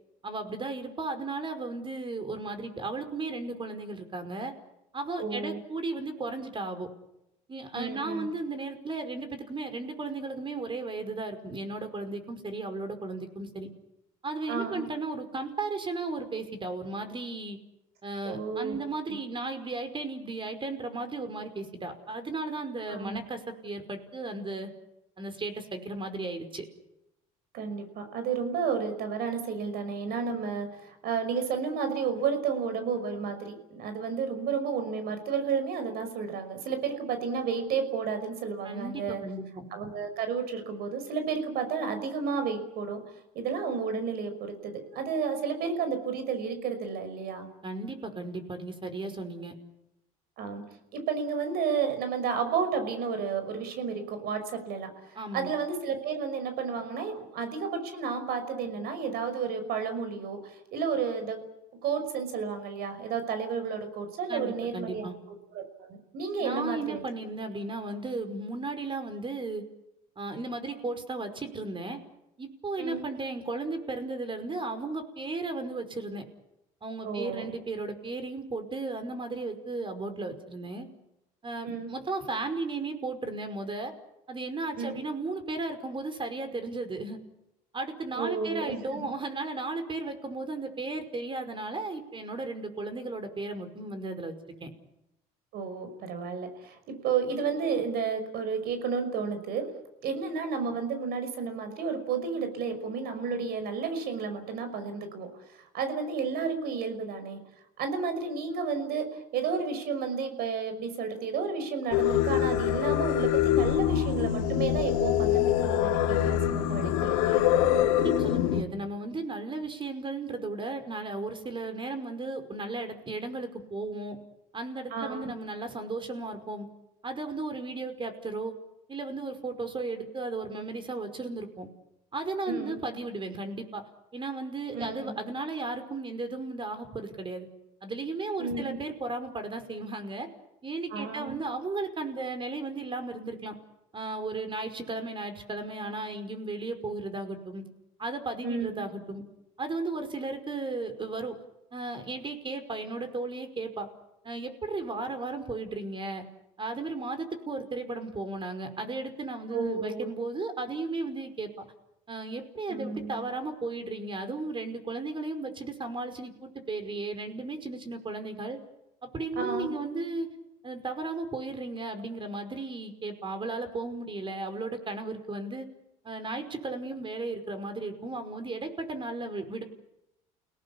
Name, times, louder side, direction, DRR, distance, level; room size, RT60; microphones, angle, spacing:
voice 1, 0.2-4.5 4.9-6.9 7.5-13.7 14.2-17.6 18.0-24.7 25.2-26.7 38.6-39.7 47.6-49.5 55.2-55.5 64.3-65.1 66.4-69.6 70.2-72.0 72.4-76.2 76.8-80.9 81.4-83.9 84.3-87.2 87.7-94.3 94.6-94.7 118.0-124.2 124.5-126.7 127.0-128.5 128.9-131.7 132.1-137.5 137.8-140.3 140.6-143.6 143.9-147.7 148.0-149.2 149.6-151.4 151.7-153.9 154.2-156.3 156.6-161.6 162.1-168.6 169.0-170.3 170.6-175.7 176.0-179.6, right 3 dB, 30° right, 9 dB, 5.3 m, -35 dB
voice 2, 5.2-5.6 7.7-8.3 14.5-14.8 18.2-18.8 22.9-23.2 27.5-39.2 39.7-43.0 43.3-47.5 50.4-50.6 50.9-61.4 61.8-65.2 65.5-67.0 72.8-73.0 77.0-77.5 81.6-81.9 84.8-85.0 88.1-89.1 95.5-99.7 100.0-105.3 105.6-107.4 107.8-117.5 124.9-125.3 132.5-132.8 134.7-135.2 138.4-138.6 140.9-141.4 148.4-148.8 159.5-160.1 162.7-163.3 169.4-169.7, right 6 dB, 65° right, 10 dB, 5.6 m, -32 dB
Singing, 111.9-118.6, left 11 dB, 90° left, 2.3 m, -25 dB
29.5 x 18.5 x 8.5 m, 0.89 s
supercardioid pair, 80°, 17 cm